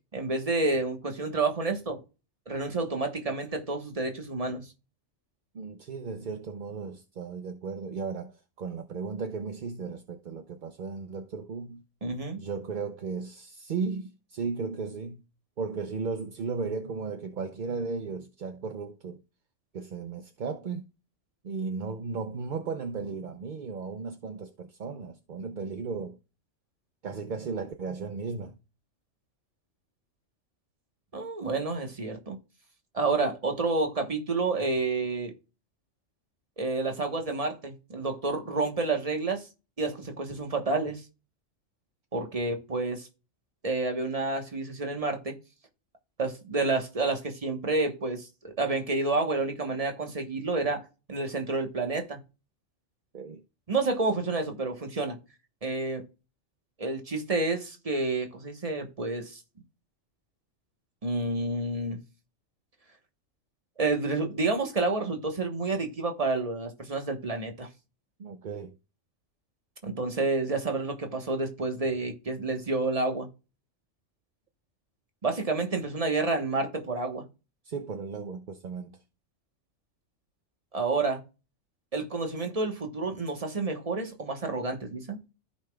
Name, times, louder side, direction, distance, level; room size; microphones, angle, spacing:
voice 1, 0.1-2.0 2.5-4.7 12.0-12.4 31.1-32.4 32.9-35.3 36.6-39.5 39.8-41.0 42.1-43.1 43.6-45.4 46.2-52.2 53.7-55.2 55.6-56.0 56.8-59.4 61.0-62.0 63.8-67.7 69.8-73.3 75.2-77.2 80.7-81.2 81.9-85.2, right 3 dB, 30° right, 1.3 m, -29 dB
voice 2, 5.5-11.8 12.4-15.2 15.6-19.2 19.7-20.8 21.4-26.2 27.0-28.6 53.1-53.4 68.2-68.8 77.6-79.0, right 5 dB, 45° right, 0.7 m, -35 dB
15.0 x 5.2 x 2.3 m
omnidirectional pair, 1.3 m